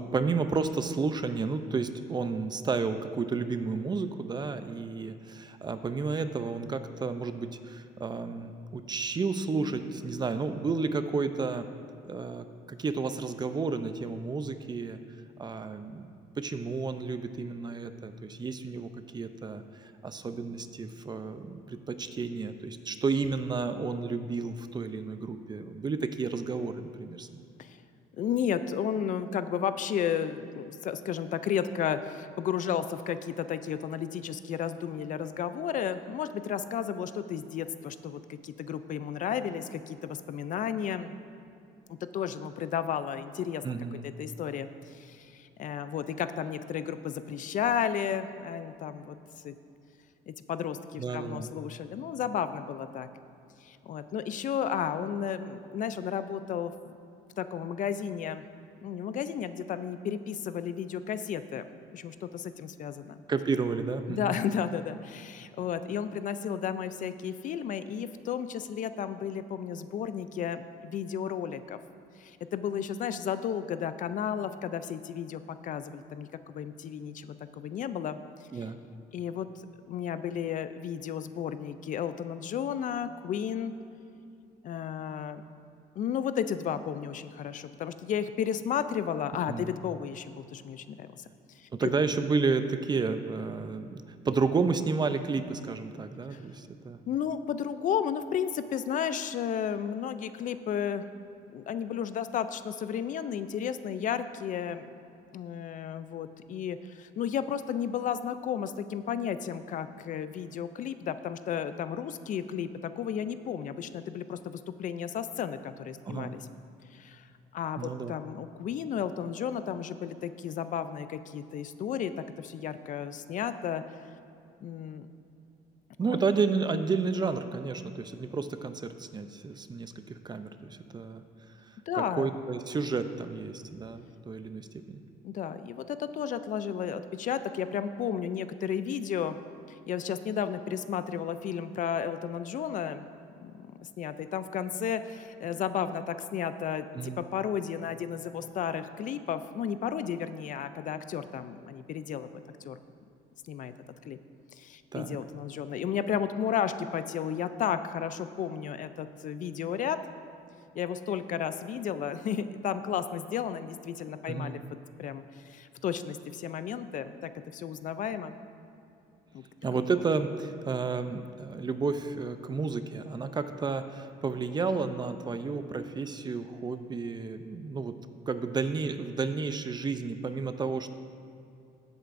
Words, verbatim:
Помимо просто слушания, ну, то есть он ставил какую-то любимую музыку, да, и а, помимо этого он как-то, может быть, ам, учил слушать, не знаю, ну, был ли какой-то, э, какие-то у вас разговоры на тему музыки, а, почему он любит именно это, то есть есть у него какие-то особенности в э, предпочтения, то есть что именно он любил в той или иной группе. Были такие разговоры, например, с ним? Нет, он э, как бы вообще, с- скажем так, редко погружался в какие-то такие вот аналитические раздумья или разговоры. Может быть, рассказывал что-то из детства, что вот какие-то группы ему нравились, какие-то воспоминания. Это тоже ему придавало интересно какой-то Мгм. этой истории. Э, Вот, и как там некоторые группы запрещали, э, там вот э, эти подростки все Да, равно да. слушали. Ну, забавно было так. Вот. Но еще, а, он, э, знаешь, он работал в, в таком магазине, ну, не в магазине, а где там они переписывали видеокассеты. В общем, что-то с этим связано. Копировали, да? Да, Мгм. да, да, да. Вот. И он приносил домой всякие фильмы, и в том числе там были, помню, сборники видеороликов. Это было еще, знаешь, задолго до каналов, когда все эти видео показывали, там никакого эм ти ви, ничего такого не было. Да. И вот у меня были видеосборники Элтона Джона, Queen. э, Ну, вот эти два помню очень хорошо, потому что я их пересматривала. А, Дэвид Мгм. Боуи еще был, тоже мне очень нравился. Ну И тогда еще были такие, э, по-другому снимали клипы, скажем так, да? То есть это... Ну, по-другому. Ну, в принципе, знаешь, э, многие клипы, они были уже достаточно современные, интересные, яркие. э, Вот. И, ну, я просто не была знакома с таким понятием, как э, видеоклип, да, потому что там русские клипы, такого я не помню. Обычно это были просто выступления со сцены, которые Ага. снимались. А Ну вот да. там у Queen, у Элтона Джона там уже были такие забавные какие-то истории, так это все ярко снято. М, Ну, это Вот. отдельный, отдельный жанр, конечно. То есть это не просто концерт снять с нескольких камер. То есть это Да, какой-то сюжет там есть, да, в той или иной степени. да, и вот это тоже отложило отпечаток. Я прям помню некоторые видео. Я вот сейчас недавно пересматривала фильм про Элтона Джона, м, снятый. Там в конце э, забавно так снято, типа Мгм. пародия на один из его старых клипов. Ну, не пародия, вернее, а когда актер там, они переделывают, актер снимает этот клип. Видео Так. Элтона Джона. И у меня прям вот мурашки по телу. Я так хорошо помню этот э, видеоряд. Я его столько раз видела. И там классно сделано, действительно поймали Мгм. вот прям в точности все моменты. Так это все узнаваемо. Вот А вот такие. эта э, любовь э, к музыке, она как-то повлияла на твою профессию, хобби, ну вот как бы дальней, в дальнейшей жизни, помимо того, что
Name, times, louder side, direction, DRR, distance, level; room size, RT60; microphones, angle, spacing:
voice 1, 0.0-11.7 12.0-15.0 15.4-16.1 16.4-27.4 43.6-44.1 51.0-51.5 63.3-64.4 78.5-78.8 89.5-89.7 91.7-97.0 116.1-116.3 117.8-118.2 126.0-131.2 131.7-135.0 146.9-147.2 154.9-155.2 164.3-164.6 169.6-177.9 178.3-180.9, right 4 dB, 25° right, 10 dB, 0.5 m, -32 dB
voice 2, 28.2-41.1 42.1-43.6 44.2-49.2 49.4-49.5 50.3-53.1 53.6-56.7 57.4-58.4 58.8-61.6 61.9-63.2 64.1-71.8 72.2-78.2 78.5-78.6 79.1-79.5 79.9-83.7 84.6-85.4 86.0-91.2 91.6-91.9 96.3-96.4 97.1-101.0 101.5-104.9 105.3-116.4 116.9-117.3 117.5-123.8 124.6-125.1 126.1-126.2 131.9-132.3 135.2-139.4 139.7-143.1 143.4-152.8 153.4-153.7 154.0-154.2 154.5-160.0 160.8-164.6 165.0-168.4 169.3-169.4, left 8 dB, 50° left, 12 dB, 0.4 m, -33 dB
15.0 x 7.9 x 2.6 m, 2.6 s
cardioid pair, 110°, 17 cm